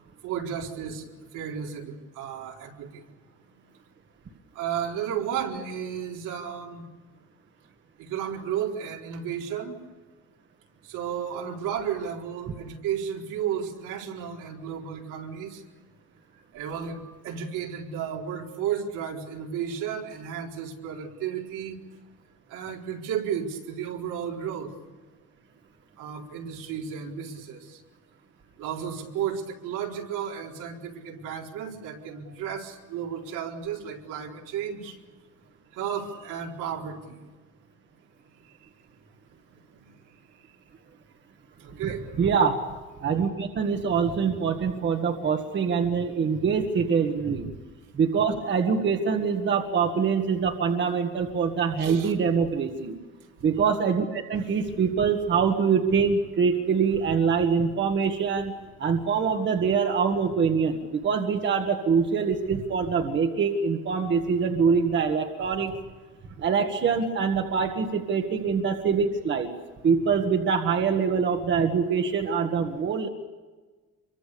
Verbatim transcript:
for justice, fairness, and uh, equity. Uh, another one is um, economic growth and innovation. So, on a broader level, education fuels national and global economies. A well educated uh, workforce drives innovation, enhances productivity, and contributes to the overall growth of industries and businesses. It also supports technological and scientific advancements that can address global challenges like climate change, health, and poverty. Okay. Yeah, education is also important for the fostering and engaged citizenry because education is the populace is the fundamental for the healthy democracy. Because education teaches people how to think critically, analyze information, and form of the, their own opinion. Because which are the crucial skills for the making informed decision during the electronics elections and the participating in the civics life. People with the higher level of the education are the more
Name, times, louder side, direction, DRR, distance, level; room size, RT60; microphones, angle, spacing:
voice 1, 0.2-1.0 1.3-3.0 3.5-3.6 4.5-6.8 8.0-9.8 10.8-15.6 16.5-21.8 22.5-24.7 26.0-27.8 28.6-35.0 35.7-37.2 39.5-39.8 41.6-42.0 51.8-52.1, right 8 dB, 80° right, 0 dB, 4.5 m, -33 dB
voice 2, 42.2-47.5 47.9-52.9 53.4-58.5 58.8-65.7 66.4-69.5 69.8-73.1, right 6 dB, 35° right, 4 dB, 1.8 m, -24 dB
27.0 x 24.0 x 6.9 m, 1.3 s
cardioid pair, 170°, 31 cm